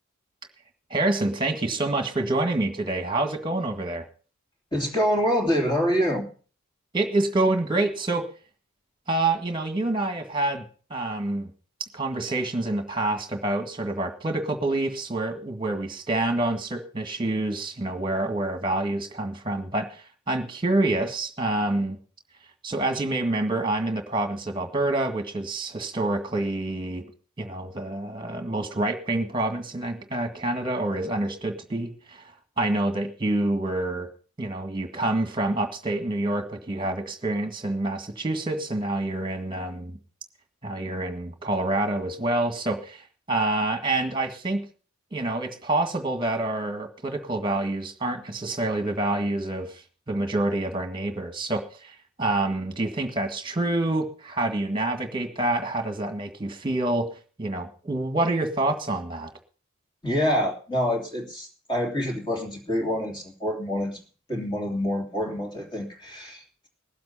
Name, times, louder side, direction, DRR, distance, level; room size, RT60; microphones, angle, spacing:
voice 1, 0.9-4.1 6.9-8.3 9.1-10.6 10.9-11.5 11.9-22.0 22.6-27.0 27.4-32.2 32.6-34.1 34.4-40.0 40.6-44.7 45.1-57.1 57.4-59.3, right 2 dB, 20° right, 7 dB, 1.8 m, -27 dB
voice 2, 4.7-6.3 60.0-64.0 64.3-66.7, equal, 20° left, 2 dB, 3.0 m, -26 dB
18.5 x 7.7 x 5.6 m, 0.40 s
head